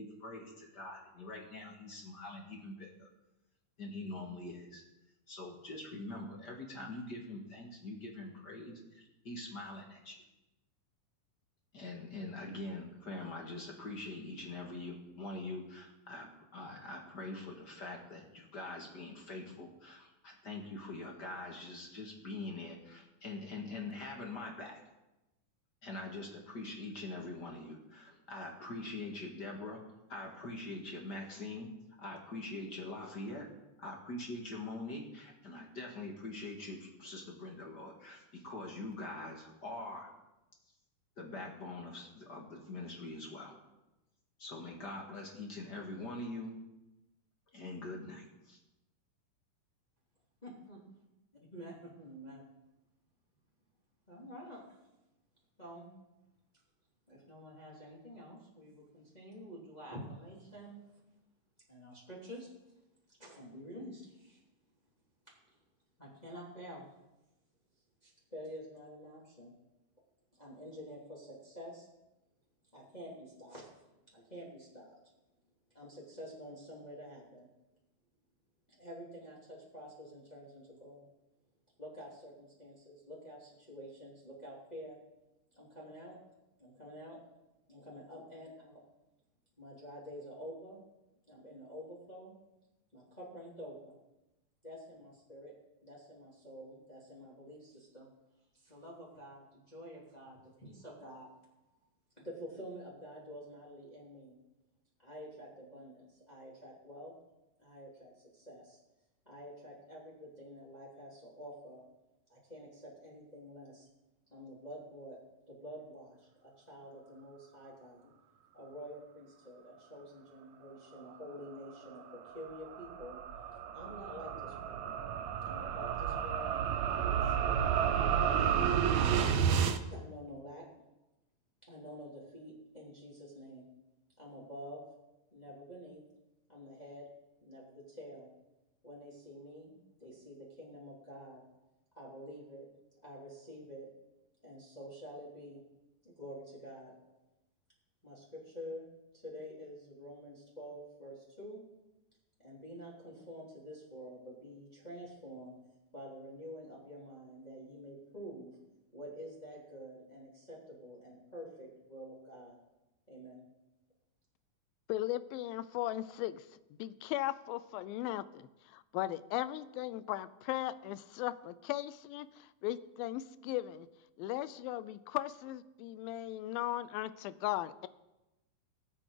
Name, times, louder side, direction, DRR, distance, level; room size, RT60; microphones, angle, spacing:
voice 1, 0.0-3.1 3.8-4.8 5.3-10.2 11.7-16.3 16.5-24.8 25.8-29.8 30.1-31.7 32.0-33.5 33.8-40.1 41.2-43.5 44.4-46.5 47.5-48.6, left 2 dB, 35° left, 0 dB, 1.8 m, -44 dB
voice 2, 50.4-50.8 51.5-52.5 54.1-54.8 55.6-55.9 57.1-60.9 61.7-62.8 63.1-64.4 65.2-65.6 66.0-66.9 68.0-69.5 70.3-71.9 72.7-73.7 74.1-75.0 75.7-77.5 78.7-81.1 81.8-85.0 85.5-86.2 86.6-87.2 87.7-88.8 89.6-90.8 91.3-92.3 92.9-93.9 94.6-95.5 95.8-98.1 98.5-101.3 102.2-104.4 105.0-107.1 107.6-108.8 109.2-111.8 112.3-113.9 114.3-118.1 118.5-123.2 123.7-125.0 125.4-128.7 129.7-130.7 131.6-133.7 134.2-134.8 135.3-136.0 136.5-137.1 137.4-138.3 138.8-141.4 141.9-142.7 143.0-143.9 144.4-145.6 146.0-146.9 148.0-148.8 149.1-151.6 152.4-155.6 155.9-158.6 158.9-162.6 163.1-163.4, equal, 15° left, -4 dB, 2.5 m, -49 dB
sound 1, 122.0-129.8, right 8 dB, 85° right, 1.5 m, -31 dB
voice 3, 164.9-173.9 174.2-177.9, left 15 dB, 90° left, 16 dB, 2.4 m, -37 dB
18.0 x 8.5 x 4.9 m, 0.99 s
omnidirectional pair, 4.1 m